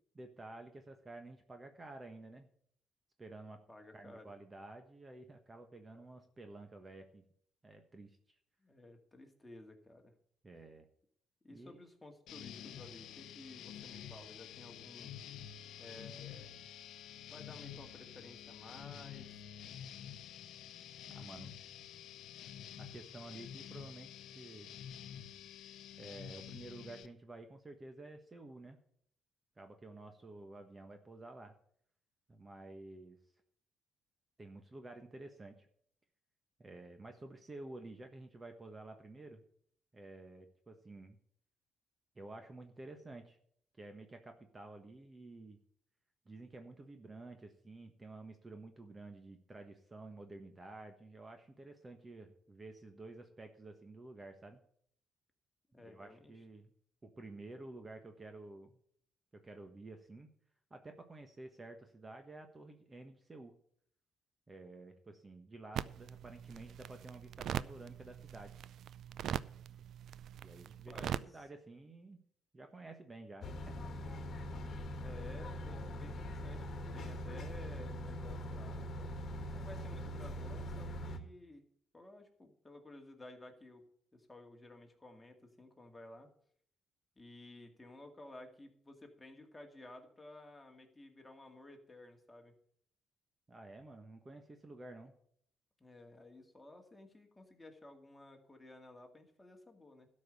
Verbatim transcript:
Detalhe que essas carnes a gente paga cara ainda, né? Esperando uma Paga, carne de cara. qualidade, e aí acaba pegando umas pelancas velha aqui. É triste. É tristeza, cara. É. E sobre E os pontos turísticos ali, o que que você me fala? Já tem algum. é, Vai dar meio que uma preferência a mais? ah, mano, a questão ali que provavelmente é o primeiro lugar que a gente vai ir com certeza é Seul, né? Acaba que o nosso avião vai pousar lá. Mas tem muitos lugares interessantes. É, mas sobre Seul ali, já que a gente vai pousar lá primeiro, é, tipo assim, eu acho muito interessante, que é meio que a capital ali e dizem que é muito vibrante, assim, tem uma mistura muito grande de tradição e modernidade. Eu acho interessante ver esses dois aspectos assim do lugar, sabe? É, Eu acho realmente. que o primeiro lugar que eu quero que eu quero vir assim, até para conhecer certa cidade é a Torre N de Seul. É, tipo assim, de lá aparentemente dá para ter uma vista panorâmica da cidade. E aí a gente vê toda a cidade Mas. assim, já conhece bem já. É bem, bem interessante. Tem até um negócio lá. Não vai ser muito pra nós, só que, ó, tipo, pela curiosidade lá que o pessoal geralmente comenta, assim, quando vai lá. E tem um local lá que você prende o cadeado pra meio que virar um amor eterno, sabe? Ah, é, mano? Não conhecia esse lugar não. É, aí só se a gente conseguir achar alguma coreana lá pra gente fazer essa boa, né?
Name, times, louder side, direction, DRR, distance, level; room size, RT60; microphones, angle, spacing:
voice 1, 0.1-2.5 3.2-3.6 3.9-7.2 7.6-8.2 10.4-10.8 11.5-11.8 21.1-21.5 22.8-24.8 26.0-28.8 29.6-31.5 32.3-33.2 34.4-35.7 36.6-39.4 39.9-41.2 42.1-43.4 43.8-45.6 46.2-54.6 55.7-56.7 57.0-58.8 59.3-60.3 60.7-63.5 64.5-68.6 70.4-72.2 72.5-73.7 93.5-95.1, right 2 dB, 25° right, 6 dB, 1.3 m, -51 dB
voice 2, 3.7-4.3 8.6-10.1 11.4-15.1 15.8-16.6 17.2-19.3 55.7-56.4 70.9-71.4 75.0-81.6 81.9-83.8 84.1-86.3 87.2-92.5 95.8-100.1, left 2 dB, 15° left, 3 dB, 2.2 m, -54 dB
sound 1, 12.3-27.1, left 9 dB, 80° left, 0.7 m, -49 dB
sound 2, 65.7-71.2, right 10 dB, 70° right, 0.4 m, -42 dB
sound 3, 73.4-81.2, equal, 55° left, 1.5 m, -42 dB
12.5 x 5.5 x 8.2 m, 0.63 s
cardioid pair, 90°, 0 cm